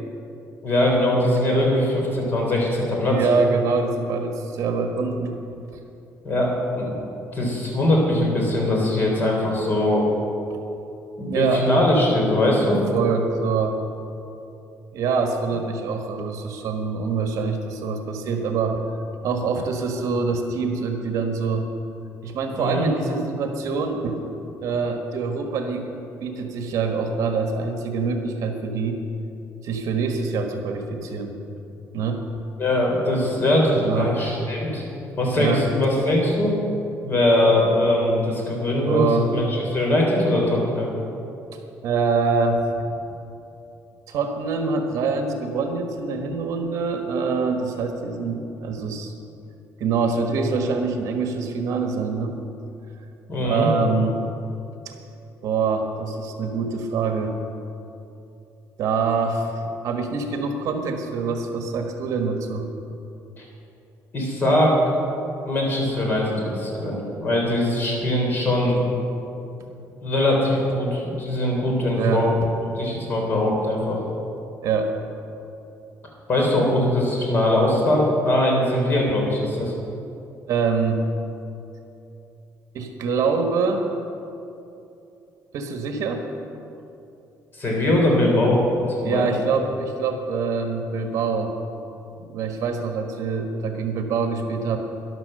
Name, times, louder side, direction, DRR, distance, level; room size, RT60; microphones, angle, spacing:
voice 1, 0.6-3.2 6.2-7.0 7.3-10.1 11.2-12.8 22.5-22.9 32.6-34.8 35.2-36.5 37.0-40.9 53.3-53.7 64.1-64.8 65.4-68.8 70.0-72.3 72.8-74.0 76.3-79.7 87.5-89.3, left 1 dB, 35° left, -1 dB, 3.7 m, -21 dB
voice 2, 3.1-5.3 11.3-11.7 12.9-13.8 14.9-18.8 19.2-21.7 22.2-24.2 24.6-25.9 26.2-29.0 29.6-31.4 31.9-32.2 33.7-34.2 35.4-35.6 38.9-39.3 41.8-42.9 44.1-49.1 49.8-52.4 53.4-54.2 54.8-54.9 55.4-57.4 58.8-62.7 72.0-72.3 74.6-74.9 80.5-81.0 82.7-83.9 85.5-86.3 89.0-91.6 92.2-94.8, right 4 dB, 60° right, 4 dB, 1.5 m, -25 dB
13.5 x 11.0 x 6.7 m, 2.8 s
cardioid pair, 155°, 6 cm